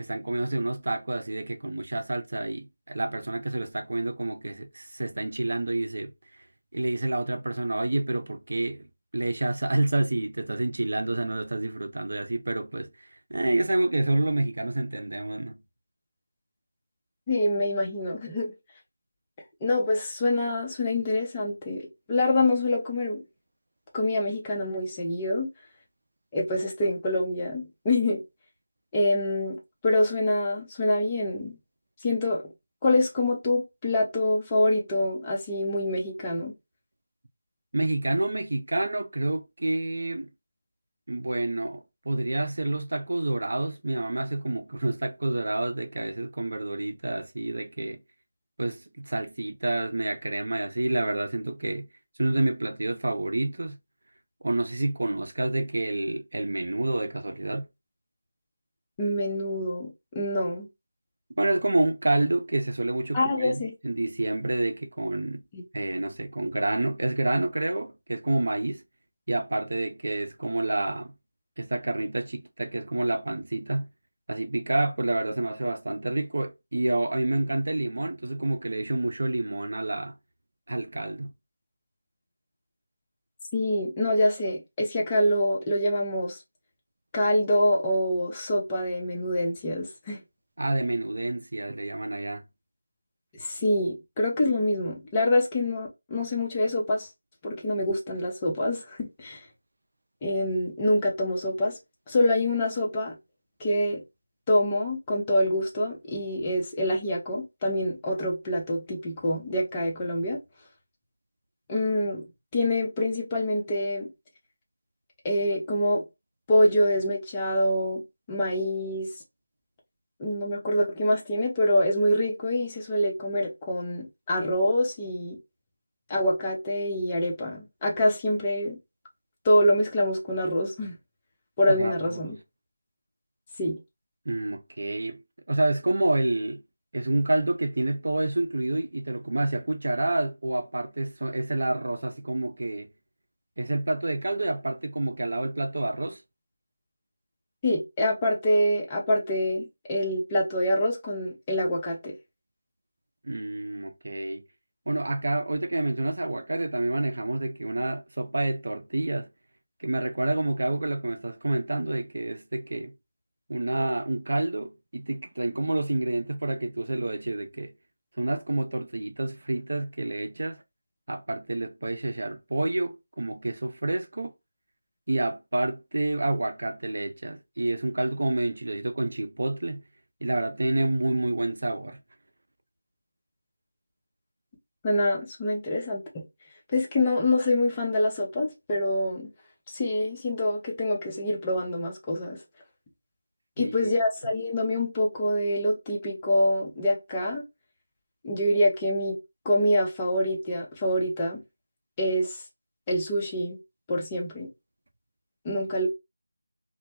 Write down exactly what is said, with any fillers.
están comiéndose unos tacos así de que con mucha salsa y la persona que se lo está comiendo como que se, se está enchilando y dice, y le dice la otra persona, oye, pero ¿por qué le echas salsa si te estás enchilando? O sea, no lo estás disfrutando y así, pero pues eh, es algo que solo los mexicanos entendemos, ¿no? Sí, me imagino. No, pues suena, suena interesante. La verdad no suelo comer comida mexicana muy seguido, eh, pues estoy en Colombia. Em, pero suena, suena bien. Siento, ¿cuál es como tu plato favorito así muy mexicano? Mexicano, mexicano, creo que, bueno, podría hacer los tacos dorados. Mi mamá me hace como que unos tacos dorados de que a veces con verduritas así, de que, pues, salsitas, media crema y así. La verdad siento que es uno de mis platillos favoritos. O no sé si conozcas de que el, el menudo de casualidad. Menudo, no. Bueno, es como un caldo que se suele mucho Ah, ya comer sé. en diciembre de que con, Sí. eh, no sé, con grano, es grano creo, que es como maíz, y aparte de que es como la, esta carnita chiquita que es como la pancita, así picada, pues la verdad se me hace bastante rico y a, a mí me encanta el limón, entonces como que le echo mucho limón a la, al caldo. Sí, no, ya sé. Es que acá lo, lo llamamos caldo o sopa de menudencias. Ah, de menudencia le llaman allá. Sí, creo que es lo mismo. La verdad es que no, no sé mucho de sopas porque no me gustan las sopas. Em, nunca tomo sopas. Solo hay una sopa que tomo con todo el gusto y es el ajiaco, también otro plato típico de acá de Colombia. Mm, tiene principalmente eh, como pollo desmechado, maíz, no me acuerdo qué más tiene, pero es muy rico y se suele comer con arroz y aguacate y arepa. Acá siempre todo lo mezclamos con arroz, por Con alguna razón. arroz. Sí, Mm, ok. O sea, es como el, es un caldo que tiene todo eso incluido y, y te lo comes así a cucharadas o aparte eso- es el arroz así como que es el plato de caldo y aparte como que al lado el plato de arroz. sí, aparte, aparte el plato de arroz con el aguacate. Mm, ok. Bueno, acá, ahorita que me mencionas aguacate, también manejamos de que una sopa de tortillas, que me recuerda como que algo que lo que me estás comentando, de que es de que una, un caldo y te traen como los ingredientes para que tú se lo eches, de que son unas como tortillitas fritas que le echas, aparte les puedes echar pollo, como queso fresco y aparte aguacate le echas. Y es un caldo como medio enchiladito con chipotle y la verdad tiene muy muy buen sabor. Suena, suena interesante. Pues es que no, no soy muy fan de las sopas, pero sí, siento que tengo que seguir probando más cosas. Y pues Sí. ya saliéndome un poco de lo típico de acá, yo diría que mi comida favorita, favorita es el sushi por siempre. Nunca lo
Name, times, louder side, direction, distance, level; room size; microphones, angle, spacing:
voice 1, 0.0-6.1 6.7-8.9 9.1-15.6 37.7-40.3 41.1-48.0 48.6-51.9 52.2-53.8 54.4-57.7 61.4-65.4 65.7-68.8 69.3-71.1 71.6-73.9 74.3-80.2 80.7-81.3 90.6-92.4 131.8-132.3 134.3-135.2 135.5-136.6 136.9-142.9 143.6-146.2 153.2-154.4 154.9-159.3 159.8-162.9 163.5-167.7 168.2-170.6 171.1-174.3 175.1-179.8 180.2-182.0 193.6-193.9, right 2 dB, 65° right, 0.4 m, -28 dB
voice 2, 17.3-18.5 19.6-23.2 23.9-25.5 26.3-28.2 28.9-29.6 29.8-31.5 32.0-32.4 32.8-36.5 59.0-60.7 63.1-63.7 65.5-65.6 83.5-86.4 87.1-90.2 93.4-97.1 97.4-99.4 100.2-101.8 102.1-103.2 103.6-104.0 104.5-110.4 111.7-112.3 112.5-114.1 115.2-116.0 116.5-118.0 118.3-119.1 120.2-125.4 126.1-128.8 129.4-130.9 131.6-132.4 133.6-133.8 147.6-152.1 184.8-186.2 186.7-189.3 189.7-192.4 193.6-197.4 198.2-199.2 199.4-201.4 202.0-202.4 202.9-203.6 203.9-204.5 205.4-205.9, left 1 dB, 20° left, 0.6 m, -25 dB
2.1 x 2.0 x 2.8 m
figure-of-eight pair, 165°, 0 cm